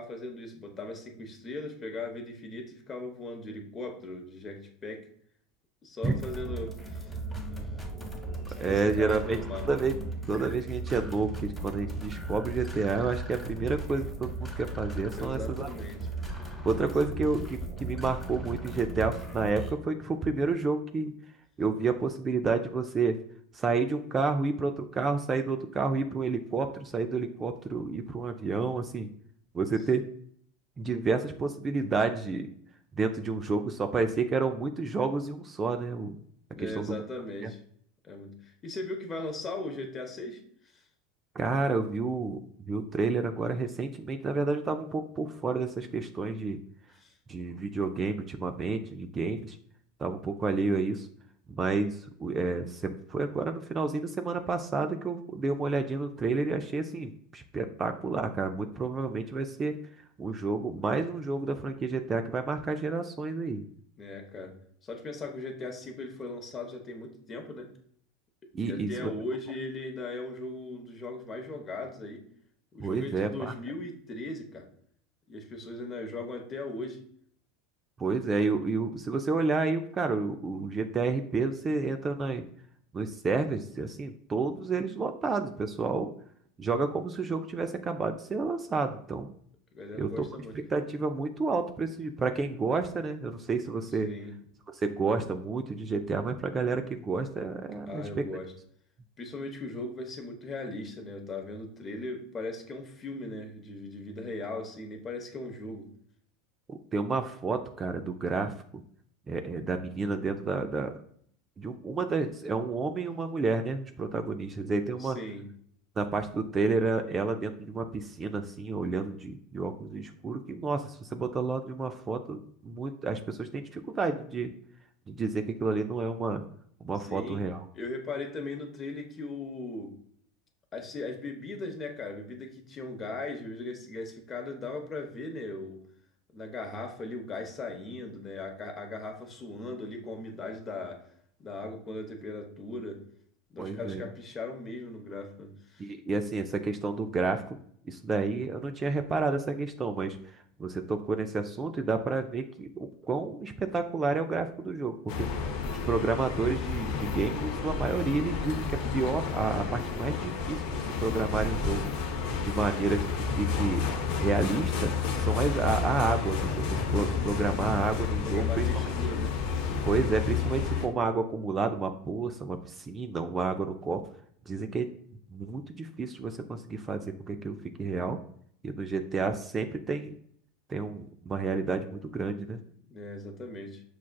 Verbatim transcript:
fazendo isso, botava cinco estrelas, pegava a vida infinita e ficava voando de helicóptero, de jetpack, só fazendo... É, geralmente toda vez, toda vez que a gente é novo, que quando a gente descobre o G T A, eu acho que a primeira coisa que todo mundo quer fazer são Exatamente. essas... Outra coisa que, eu, que, que me marcou muito em G T A na época foi que foi o primeiro jogo que eu vi a possibilidade de você sair de um carro, ir para outro carro, sair do outro carro, ir para um helicóptero, sair do helicóptero, ir para um avião, assim, você ter diversas possibilidades de, dentro de um jogo só. Parecia que eram muitos jogos em um só, né? O, a É, questão do... exatamente. É muito... E você viu que vai lançar o G T A seis? Cara, eu vi o, vi o trailer agora recentemente. Na verdade, eu estava um pouco por fora dessas questões de, de videogame ultimamente, de games. Estava um pouco alheio a isso. Mas é, se- foi agora no finalzinho da semana passada que eu dei uma olhadinha no trailer e achei assim espetacular, cara. Muito provavelmente vai ser um jogo, mais um jogo da franquia G T A que vai marcar gerações aí. É, cara. Só de pensar que o G T A V ele foi lançado já tem muito tempo, né? E E, e até se você- hoje ele ainda é um jogo dos jogos mais jogados aí. O jogo é Pois de é, marca. dois mil e treze, cara. E as pessoas ainda jogam até hoje. Pois é, e, o- e o- se você olhar aí, cara, o, o G T A R P, você entra na, nos servers, assim, todos eles lotados. O pessoal joga como se o jogo tivesse acabado de ser lançado. Então, A galera eu tô com gosta uma muito. expectativa muito alta para esse, para quem gosta, né? Eu não sei se você, Sim. se você gosta muito de G T A, mas pra galera que gosta, é a Ah, eu expectativa. gosto. Principalmente que o jogo vai ser muito realista, né? Eu tava vendo o trailer, parece que é um filme, né? De, de vida real, assim, nem parece que é um jogo. Tem uma foto, cara, do gráfico é, é, da menina dentro da, da- de um- uma das, é um homem e uma mulher, né? Os protagonistas. Aí tem uma Sim. na parte do trailer é ela dentro de uma piscina assim, olhando de, de óculos escuros. Que nossa, se você botar logo de uma foto, muito, as pessoas têm dificuldade de, de dizer que aquilo ali não é uma uma foto Sim. real. Eu reparei também no trailer que o as, as bebidas, né, cara? Bebida que tinham gás, bebida gas- gasificada, dava pra ver, né? O, na garrafa ali o gás saindo, né? A, ga- a garrafa suando ali com a umidade da, da água quando a temperatura. Então os Pois caras é. capricharam mesmo no gráfico, né? E, e, assim, essa questão do gráfico, isso daí eu não tinha reparado essa questão, mas você tocou nesse assunto e dá para ver que o quão espetacular é o gráfico do jogo, porque os programadores de, de games, em sua maioria, eles dizem que a pior, a, a parte mais difícil de se programar em um jogo de maneira que fique realista são as, a, a água, né? Você pro- programar a água no jogo, Programar a principalmente. textura, né? Pois é, principalmente se for uma água acumulada, uma poça, uma piscina, uma água no copo. Dizem que é muito difícil de você conseguir fazer com que aquilo fique real. E no G T A sempre tem, tem um- uma realidade muito grande, né? É, exatamente.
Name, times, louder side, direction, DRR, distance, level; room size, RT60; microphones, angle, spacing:
voice 1, 0.0-5.1 5.8-7.2 8.5-9.7 15.1-16.1 36.6-37.6 38.0-40.4 46.9-47.1 64.0-64.5 64.8-67.7 68.6-72.2 72.7-74.7 75.3-77.0 89.7-90.5 94.0-94.3 97.9-98.5 99.2-105.9 115.0-115.5 127.1-127.4 127.7-129.9 130.7-135.8 136.3-141.0 141.4-143.0 143.5-145.9 168.2-169.4 182.6-183.8, left 2 dB, 30° left, 4 dB, 0.8 m, -38 dB
sound 1, 6.0-19.7, right 2 dB, ahead, 1.1 m, -37 dB
voice 2, 8.6-9.4 9.6-9.9 10.3-15.7 16.7-21.1 21.6-23.2 23.5-29.1 29.5-30.0 30.8-32.5 33.0-36.2 36.6-37.0 37.4-37.5 41.4-42.4 42.7-46.6 47.3-49.6 50.0-51.1 51.5-59.7 60.2-63.6 68.5-69.1 72.8-73.5 78.0-82.4 82.9-86.1 86.6-89.3 90.0-90.2 90.5-94.1 94.8-98.2 106.7-108.5 109.3-110.9 111.6-115.2 116.0-124.5 125.1-126.4 126.8-127.6 143.6-144.1 145.8-147.6 147.9-150.2 150.6-155.0 155.5-161.9 162.4-163.0 163.4-163.8 164.2-164.9 165.2-168.7 169.8-174.0 174.5-174.9 175.3-178.2 178.6-180.2 180.7-182.6, right 4 dB, 25° right, 7 dB, 0.3 m, -30 dB
sound 2, 155.1-170.9, left 5 dB, 65° left, 0.6 m, -30 dB
6.1 x 2.3 x 2.2 m, 0.62 s
hypercardioid pair, 105°, 0 cm